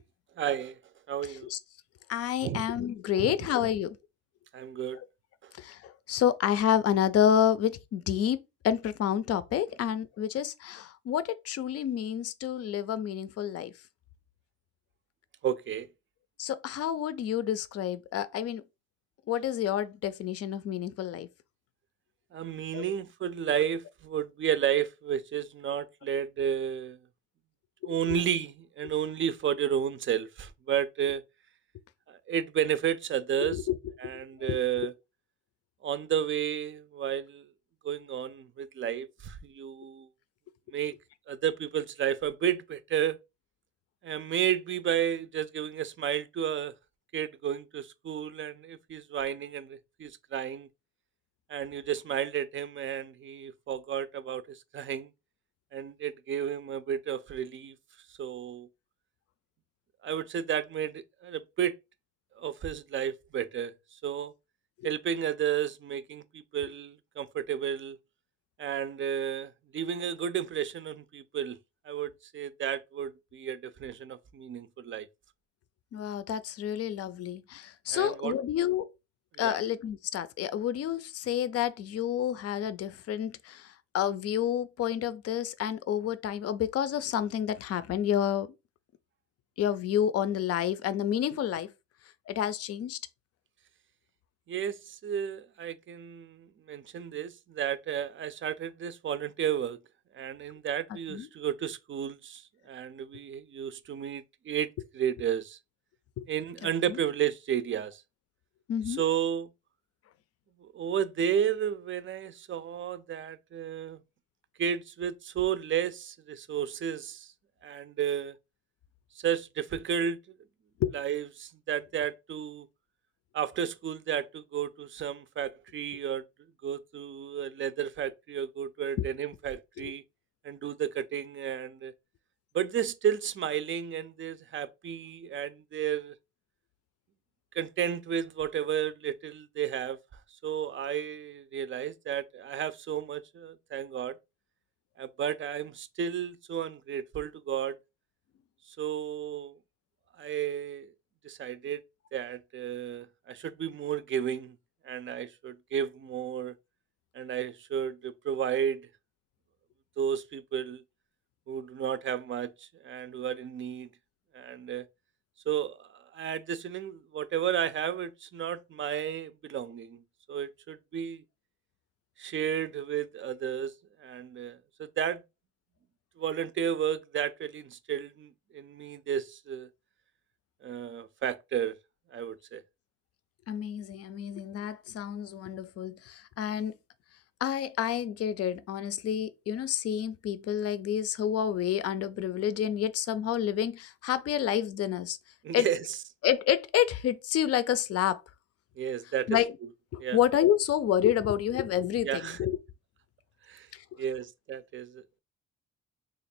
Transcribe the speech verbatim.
Hi, how are you? I am great. How are you? I'm good. So, I have another very deep and profound topic, and which is what it truly means to live a meaningful life. Okay. So, how would you describe? Uh, I mean, what is your definition of meaningful life? A meaningful life would be a life which is not led uh, only and only for your own self, but uh, it benefits others and uh, on the way while going on with life, you make other people's life a bit better. And may it be by just giving a smile to a kid going to school, and if he's whining and if he's crying, and you just smiled at him and he forgot about his crying, and it gave him a bit of relief. So I would say that made a bit of his life better. So helping others, making people comfortable, and uh, leaving a good impression on people, I would say that would be a definition of meaningful life. Wow, that's really lovely. So, And what? would you? Uh, Yeah. let me start. Yeah, would you say that you had a different uh, viewpoint of this, and over time, or because of something that happened, your your view on the life and the meaningful life, it has changed? Yes, uh, I can mention this that uh, I started this volunteer work, and in that we Okay. used to go to schools and we used to meet eighth graders in Okay. underprivileged areas. Mm-hmm. So over there, when I saw that uh, kids with so less resources and uh, such difficult lives that they had to after school they had to go to some factory or to go to a leather factory or go to a denim factory and do the cutting and but they're still smiling and they're happy and they're content with whatever little they have. So I realized that I have so much, uh, thank god, uh, but I'm still so ungrateful to god. So I decided that uh, I should be more giving and I should give more and I should provide those people who do not have much and who are in need. And uh, so I had this feeling whatever I have, it's not my belonging. So it should be shared with others. And uh, so that volunteer work that really instilled in, in me this. Uh, uh, factor, I would say. Amazing, amazing. That sounds wonderful. And I I get it. Honestly, you know, seeing people like these who are way underprivileged and yet somehow living happier lives than us. It Yes, it it, it hits you like a slap. yes, that is Like, true. Yeah, what are you so worried about? You have yeah, everything. yes, that is.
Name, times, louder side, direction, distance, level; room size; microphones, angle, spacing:
voice 1, 0.4-0.8 1.1-1.5 2.4-2.6 3.2-3.4 4.5-5.0 15.4-15.9 22.3-27.0 27.8-31.2 32.1-33.6 34.0-34.9 35.8-37.5 37.8-40.1 40.7-40.9 41.3-43.2 44.0-46.7 47.1-50.7 51.5-55.1 55.7-57.8 58.2-58.7 60.0-61.8 62.4-64.3 64.8-68.0 68.6-71.6 71.9-75.1 77.9-78.3 79.4-79.6 94.5-99.8 100.1-105.6 106.3-108.0 108.9-109.5 110.6-114.0 114.6-117.3 117.6-118.4 119.2-120.2 120.9-122.7 123.3-126.2 126.6-130.0 130.4-131.9 132.5-136.1 137.5-140.0 140.4-144.2 145.0-147.8 148.8-149.5 150.2-150.9 151.2-151.8 152.1-154.6 154.8-156.5 157.1-158.9 160.0-160.8 161.5-163.9 164.3-164.9 165.5-170.0 170.3-171.2 172.2-173.7 174.0-175.2 176.2-179.7 180.6-181.8 182.1-182.6 195.4-196.0 198.8-199.4 200.0-200.2 202.0-202.4 203.5-203.7 204.0-205.2, right 9 dB, 40° right, 0.5 m, -32 dB
voice 2, 1.2-1.6 2.1-4.0 4.9-5.0 5.6-8.4 8.6-13.7 16.4-18.6 19.3-21.3 22.7-22.9 27.8-28.2 33.5-33.6 34.0-34.1 34.4-34.9 75.9-78.9 79.4-88.5 89.6-91.7 92.3-93.0 101.1-101.3 106.2-106.3 106.6-107.0 108.7-109.0 120.8-120.9 129.0-129.1 129.8-129.9 183.5-186.7 187.4-195.2 195.5-195.7 196.2-198.2 199.3-199.5 199.9-202.6 203.7-203.8, left 10 dB, 55° left, 0.5 m, -29 dB
3.1 x 2.4 x 4.2 m
cardioid pair, 90°, 30 cm